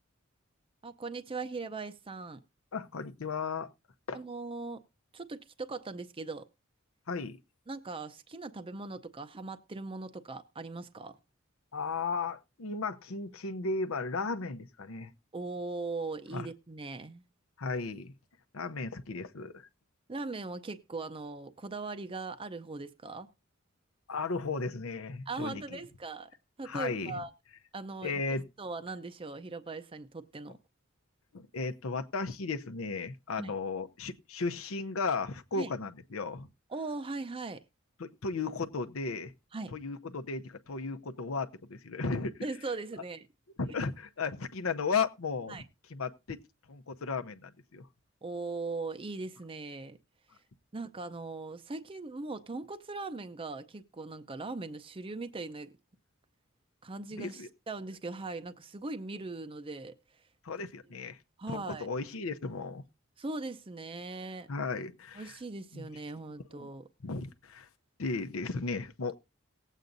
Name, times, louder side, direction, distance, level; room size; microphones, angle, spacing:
voice 1, 0.8-2.4 4.1-4.8 5.1-6.5 7.7-11.2 15.3-17.2 20.1-23.3 25.3-26.3 26.6-27.3 27.7-30.6 33.4-33.5 35.5-35.7 36.7-37.6 39.5-39.7 42.4-43.3 45.5-45.6 48.2-50.0 50.7-55.7 56.8-60.3 61.4-61.9 63.2-64.5 65.1-66.9, right 3 dB, 25° right, 0.6 m, -40 dB
voice 2, 2.7-3.7 4.1-4.2 7.1-7.4 11.7-15.1 16.3-16.5 17.6-18.1 18.5-19.7 24.1-25.8 26.6-27.1 28.0-28.4 31.3-36.5 38.0-39.3 39.7-42.3 43.6-45.6 45.9-46.4 46.7-47.8 57.1-57.5 60.4-61.2 61.5-62.8 64.5-65.3 65.7-65.8 66.5-66.7 67.0-67.7 68.0-69.2, left 4 dB, 85° left, 0.8 m, -35 dB
18.5 x 8.2 x 2.6 m
head